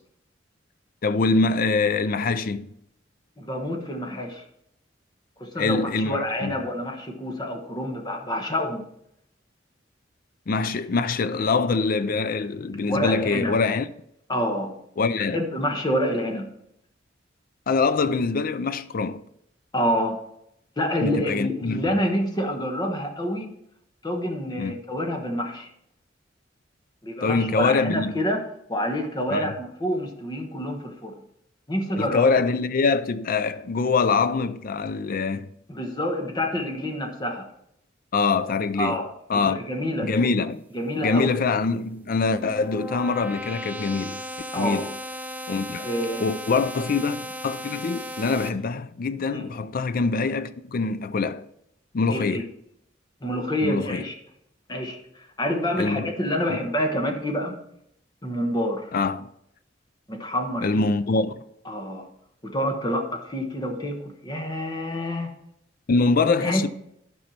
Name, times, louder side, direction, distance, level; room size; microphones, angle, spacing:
voice 1, 1.0-2.7 5.5-6.6 10.5-13.9 15.0-15.4 17.7-19.2 21.0-21.8 24.6-24.8 27.2-28.1 29.3-29.5 32.0-35.5 38.1-39.0 39.3-39.6 40.0-40.6 41.0-44.2 44.6-44.9 45.5-45.9 46.2-51.5 51.9-52.4 53.6-54.0 55.8-56.1 56.5-56.6 58.9-59.3 60.6-61.3 65.9-66.7, left 4 dB, 50° left, 0.4 m, -24 dB
voice 2, 3.4-4.4 5.4-8.9 12.9-13.6 14.3-14.8 15.3-16.5 19.7-20.2 20.8-23.5 24.0-25.7 27.0-28.4 28.7-31.1 31.7-32.3 35.7-37.5 38.8-39.1 39.4-40.1 40.7-41.3 44.5-44.8 45.8-46.3 49.3-49.4 52.1-52.4 53.2-54.1 54.7-55.0 55.4-57.6 58.2-58.9 60.1-60.7 61.7-62.1 62.4-65.3 66.4-66.7, equal, 25° left, 1.2 m, -27 dB
sound 1, 42.0-48.5, equal, 10° right, 0.6 m, -36 dB
12.0 x 5.5 x 4.3 m
head